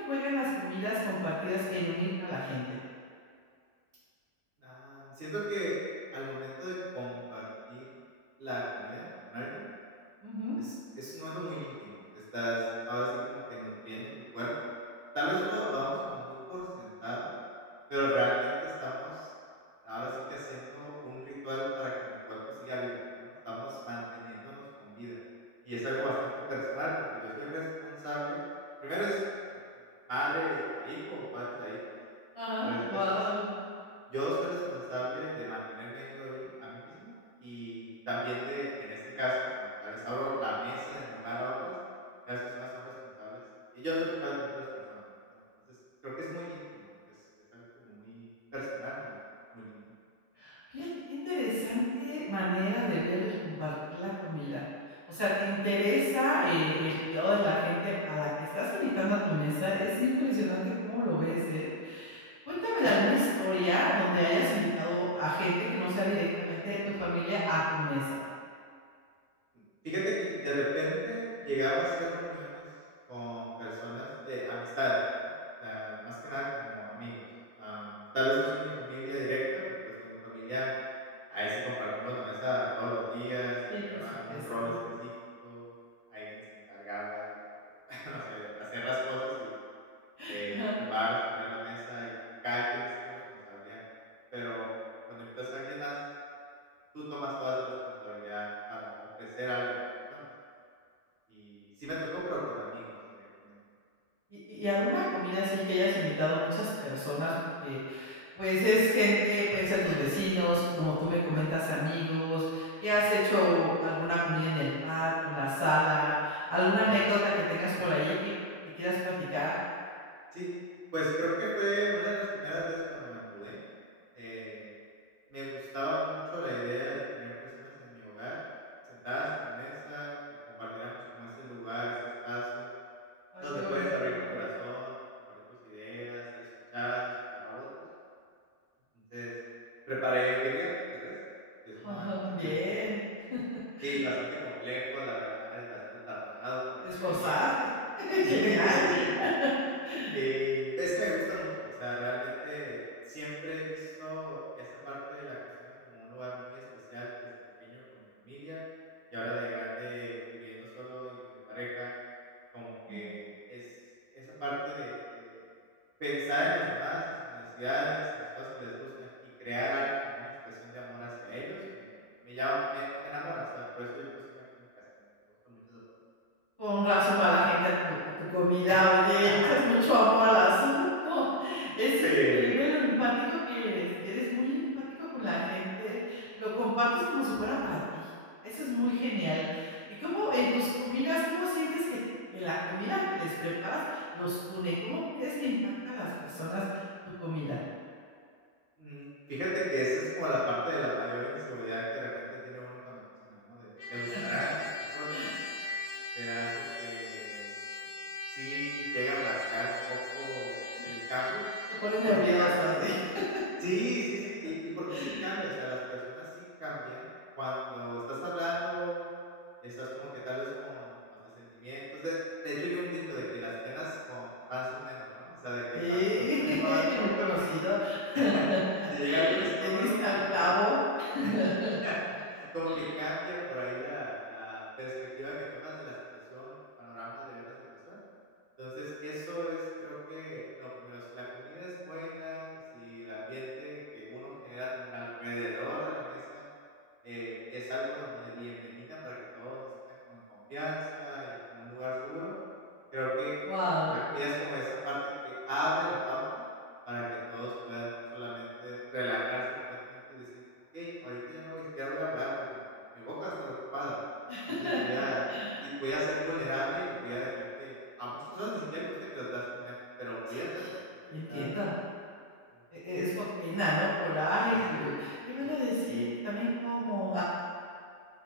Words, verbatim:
juegan las comidas compartidas en unir a la gente? Ah, siento que al momento de compartir la comida con alguien Ujú. es es un momento muy íntimo, que estás ahora sí como que nutriendo tu cuerpo. Tal vez lo damos como muy por sentado, pero realmente estamos ahora sí que haciendo un ritual para que tu cuerpo siga vivo, ¿no? Estamos manteniéndonos con vida. Y es algo bastante personal, porque yo soy responsable, primero es padre a hijo o padres a hijos, Ajá, pero después guau. yo soy responsable de mantenerme yo ahí a mí mismo y también de, en este caso, cuando les abro la mesa en lugar a otros, las personas son responsables y yo soy totalmente responsable, ¿no? Entonces, creo que es muy íntimo, es es algo como muy personal, muy muy lindo. Fíjate qué interesante manera de ver el compartir la comida. O sea, te interesa, eh, el cuidado de la gente a la que estás invitando a tu mesa. Es impresionante cómo lo ves, ¿eh? Cuéntame de alguna historia donde hayas invitado a gente que no sea directamente de tu familia a tu mesa. Fíjate que de repente llegaba a hacer reuniones con personas de amistades, ¿no? O sea, más que nada como amigos. Am, tal vez no son mi familia directa, porque, pues, con mi familia, ahí sí compartimos la mesa todos los días y Sí, por llevan un rol supuesto. específico. Hay quien se encargaba de, no sé, de hacer las cosas y de jugar, poner la mesa y cada quien hace su responsabilidad. Pero cuando invitas a alguien más, tú tomas toda esa responsabilidad para ofrecer algo importante. Y sí me tocó, pero con amigos directamente. Y y alguna comida así que hayas invitado a muchas personas, porque, pues, es gente, pueden ser tus vecinos, como tú me comentas, amigos, que has hecho alguna comida en el patio, en la sala, alguna anécdota que tengas por ahí que que quieras platicar. Sí, pues creo que fue una de las primeras veces cuando me mudé. Eh, me gustaba mucho la idea de tener personas en mi hogar, sentadas en la mesa, que compartiéramos como ese lugar, ese espacio, Ay, qué donde puedes abrir tu bonito. corazón, compartir tus ideas, ser escuchado, escuchar a otros. Entonces, preparé birria de res, que es una un platillo, Bien, sí, bastante complejo, la verdad, y bastante tardado te porque esforzaste, genial. Y es que me gusta mucho, o sea, realmente siempre he visto esa parte de la cocina como un lugar muy especial desde pequeño con mi familia y ahora de grande viviendo solo y con mi pareja, como Ujú. que es esa parte de de pensar en los demás, en sus necesidades, en las cosas que les gustan y crear algo como una expresión de amor hacia ellos, me me llama me me enamora, o sea, por eso yo cocino aquí en mi casa, me gusta mucho esa parte. Con razón va la gente a tu a tu comida, oye, le echas mucho amor al asunto. Es Sí. increíble lo empático que eres, eres muy empático con la gente, lo compartes como si fuera para ti. Eso es muy genial. ¿Y cómo en tus comidas, cómo sientes que que la comida que les preparas los une? ¿Cómo crees que impacta a las personas tu comida? Mm, fíjate que esa es como la parte de la mayor inseguridad que de repente tiene uno cuando cocina, ¿no? De ¿le gustará a las otras? ¿Será algo que sí llega a marcar un poco el cambio? Te pones Porque nerviosa, sí. sí, sí, sí, y y porque sí cambia, o sea, las personas sí cambian cuando estás hablando, estás como que tal vez con hasta sentimientos. De de hecho, hay un dicho de que las cenas con pan son menos, ¿no? O sea, de que cuando estás Sí, comiendo algo, muy conocido. te llega algo al Le diste estómago, al clavo. como que cambia por ahí la la perspectiva que tomas de la situación, el panorama de ver la situación. Entonces, eso es, creo que lo primero, si la comida es buena, si el ambiente que uno genera también alrededor de la mesa, eh, es algo como de bienvenida para que todos se sientan como en confianza y como un lugar seguro, creo que la Guau. comida es como esa parte que abre la pauta para que todos puedan no solamente relajarse completamente y decir: "Okey, ahorita ya no ni siquiera voy a hablar porque mi boca está ocupada". Entonces, voy a y voy a ser vulnerable y voy a dejar que a muchas personas ni siquiera les gusta que les das comer, pero voy a hacerlo. O sea, Entiendo. E e es por pena, ¿no? Coraje, que ¿qué van a decir? También como.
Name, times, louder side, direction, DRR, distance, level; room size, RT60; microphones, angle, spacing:
voice 1, 0.0-2.6 10.2-10.6 32.3-33.5 50.4-54.6 54.9-68.1 83.7-84.0 84.3-84.8 90.2-90.8 104.3-107.3 107.6-117.2 117.5-118.3 118.8-119.5 133.3-134.3 141.8-143.0 143.3-144.0 146.8-147.7 148.0-149.3 149.8-150.2 162.9-163.0 176.6-188.1 188.4-192.0 192.3-196.8 197.2-197.6 204.1-204.2 205.1-205.4 211.7-213.4 214.9-215.3 225.7-231.8 232.7-232.8 253.5-253.9 264.3-265.0 265.3-265.7 270.6-270.7 271.1-271.7 272.8-277.2, left 1 dB, 30° left, -12 dB, 0.5 m, -30 dB
voice 2, 4.6-5.7 6.1-7.8 8.4-9.7 10.6-14.1 14.3-14.7 15.1-17.3 17.9-19.3 19.8-25.2 25.6-28.4 28.8-29.2 30.1-32.0 32.6-33.2 34.1-37.1 37.4-41.7 42.3-43.4 43.7-45.0 45.3-45.4 46.0-46.9 47.5-49.1 49.5-49.8 69.8-72.7 73.1-75.0 75.2-75.3 75.6-77.2 77.6-80.7 81.3-85.1 85.4-85.7 86.1-87.3 87.9-89.6 90.3-90.6 90.9-92.1 92.4-93.8 94.3-94.7 95.1-95.9 96.9-99.8 100.1-100.2 101.3-103.6 112.9-113.0 116.9-117.1 120.3-120.5 120.9-123.6 124.1-124.7 125.3-128.4 128.9-130.1 130.6-131.9 132.2-132.7 133.4-134.9 135.6-136.5 136.7-137.1 137.4-137.9 139.1-139.3 139.9-141.1 141.6-142.8 143.8-147.4 148.2-149.1 150.1-152.8 153.1-155.4 155.6-156.6 156.9-157.3 157.6-158.6 159.1-161.9 162.5-163.6 164.1-165.4 166.0-169.1 169.4-172.0 172.2-174.4 175.4-175.8 178.7-179.5 182.0-182.5 190.3-190.4 198.8-204.7 204.9-205.3 206.1-207.6 208.3-211.5 212.0-212.5 213.6-219.0 219.6-221.0 221.3-222.2 222.4-227.5 228.1-228.4 228.9-230.5 231.2-231.3 231.8-232.0 232.3-235.9 236.3-237.5 237.8-238.0 238.6-246.4 247.0-249.6 250.1-252.3 252.9-253.4 253.9-256.4 256.8-259.4 259.7-260.2 260.7-262.6 262.9-263.9 264.6-265.2 265.6-270.7 271.1-271.5 274.5-274.7, equal, 55° right, -9 dB, 0.9 m, -36 dB
Trumpet, 203.8-212.3, left 2 dB, 70° left, 0.8 m, -39 dB
2.5 x 2.1 x 2.8 m, 2.2 s
omnidirectional pair, 1.3 m